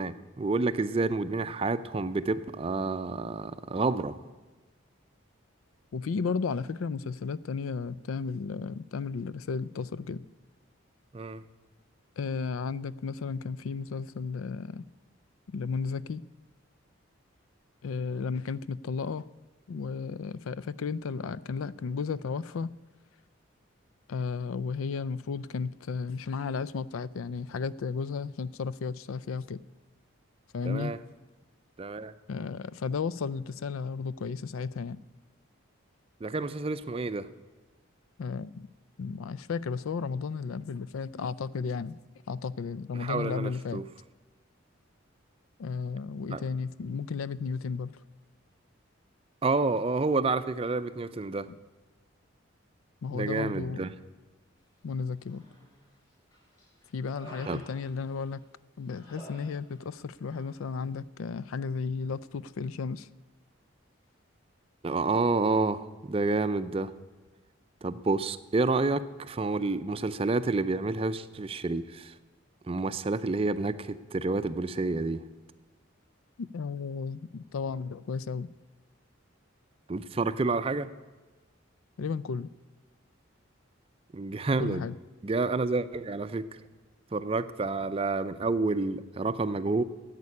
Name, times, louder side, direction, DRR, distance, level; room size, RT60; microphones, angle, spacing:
voice 1, 0.0-4.1 11.1-11.4 30.6-31.0 31.8-32.1 36.2-37.3 42.9-43.9 46.3-46.4 49.4-51.5 53.1-53.9 57.5-57.6 64.8-66.9 67.8-72.1 72.7-75.2 79.9-80.9 84.1-84.9 85.2-86.5 87.1-89.8, right 3 dB, 25° right, 12 dB, 0.4 m, -29 dB
voice 2, 5.9-10.3 12.2-14.8 15.5-16.2 17.8-19.3 19.7-22.7 24.1-29.6 30.5-31.0 32.3-35.0 38.2-38.7 39.0-42.0 42.3-43.8 45.6-48.0 53.0-53.9 54.8-55.4 56.9-58.4 58.8-63.1 76.4-78.5 82.0-82.5 84.6-85.0, left 5 dB, 85° left, 18 dB, 0.4 m, -34 dB
Human voice, 55.3-55.9 56.3-58.4 58.9-60.0 60.2-60.5, right 1 dB, 20° left, 5.7 m, -51 dB
11.0 x 8.2 x 9.6 m, 1.3 s
head